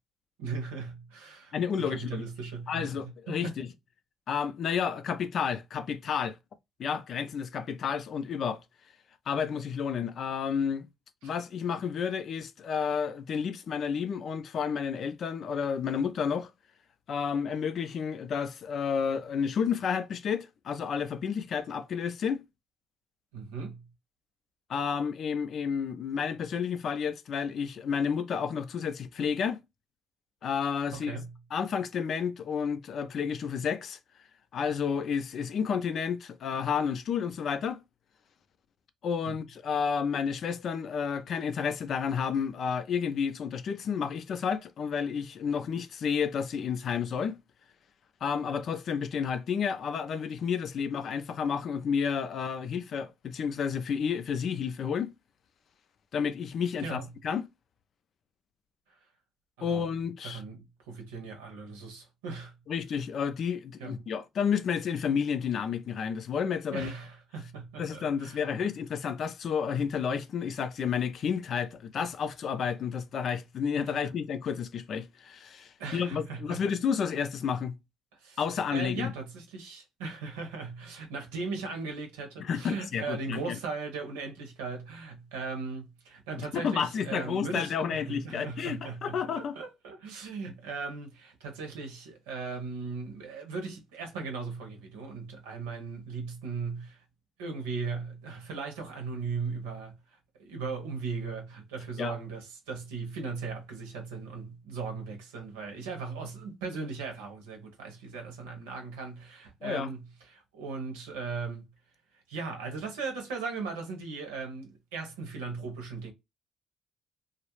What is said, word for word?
Eine unlogische Logik. Kapitalistische. Also, richtig. Ähm, naja, Kapital, Kapital. Ja, Grenzen des Kapitals und überhaupt. Arbeit muss sich lohnen. Ähm, was ich machen würde, ist äh, den Liebsten meiner Lieben und vor allem meinen Eltern oder meiner Mutter noch ähm, ermöglichen, dass äh, eine Schuldenfreiheit besteht, also alle Verbindlichkeiten abgelöst sind. Mhm. Ähm, im, im meinem persönlichen Fall jetzt, weil ich meine Mutter auch noch zusätzlich pflege. Äh, sie Okay. ist anfangs dement und äh, Pflegestufe sechs, also ist, ist inkontinent, äh, Harn und Stuhl und so weiter. Und äh, meine Schwestern äh, kein Interesse daran haben, äh, irgendwie zu unterstützen, mache ich das halt. Und weil ich noch nicht sehe, dass sie ins Heim soll. Ähm, aber trotzdem bestehen halt Dinge. Aber dann würde ich mir das Leben auch einfacher machen und mir äh, Hilfe, beziehungsweise für, ihr- für sie Hilfe holen, damit ich mich Ja, entlasten kann. aber Und daran profitieren ja alle. Das ist. richtig, äh, die, die, Ja. ja, dann müssten wir jetzt in Familiendynamiken rein. Das wollen wir jetzt aber nicht. Das ist dann, das wäre höchst interessant, das zu äh, hinterleuchten. Ich sage dir, meine Kindheit, das aufzuarbeiten, das, da reicht, nee, da reicht nicht ein kurzes Gespräch. Ja, was, was würdest du so als erstes machen? Außer Äh, ja, anlegen. tatsächlich, nachdem ich angelegt hätte, Sehr äh, gut, den danke. Großteil der Unendlichkeit, ähm, dann Was tatsächlich ist der ähm, würde Großteil der ich Unendlichkeit? ähm, tatsächlich ähm, würde ich erstmal genauso vorgehen wie du und all meinen Liebsten irgendwie äh, vielleicht auch anonym über, über Umwege dafür Ja, sorgen, dass, dass die finanziell abgesichert sind und Sorgen weg sind, weil ich einfach aus persönlicher Erfahrung sehr gut weiß, wie sehr das an einem nagen kann. ja, ja. Ähm, und ähm, ja, also das wäre, das wäre, sagen wir mal, das sind die ähm, ersten philanthropischen Dinge.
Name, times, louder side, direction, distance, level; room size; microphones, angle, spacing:
voice 1, 0.4-3.5 11.2-11.3 23.3-23.9 30.9-31.3 39.2-39.4 56.8-57.0 59.6-59.8 60.2-62.5 63.8-64.0 66.7-68.5 73.9-74.1 75.8-76.6 78.2-78.4 78.7-89.2 89.6-97.0 97.4-100.0 100.4-111.7 112.3-116.1, right 4 dB, 90° right, 0.8 m, -38 dB
voice 2, 1.5-2.2 2.7-3.7 4.3-6.4 6.8-8.6 9.3-10.9 11.2-16.5 17.1-22.4 24.7-29.6 30.4-31.2 31.5-34.0 34.5-37.8 39.0-47.4 48.2-55.1 56.1-57.5 59.6-60.4 62.7-66.9 67.8-77.8 78.4-79.1 82.4-83.6 86.4-89.5 102.0-102.2 109.6-109.9, left 7 dB, 60° left, 0.4 m, -31 dB
2.3 x 2.0 x 3.0 m
hypercardioid pair, 55°, 0 cm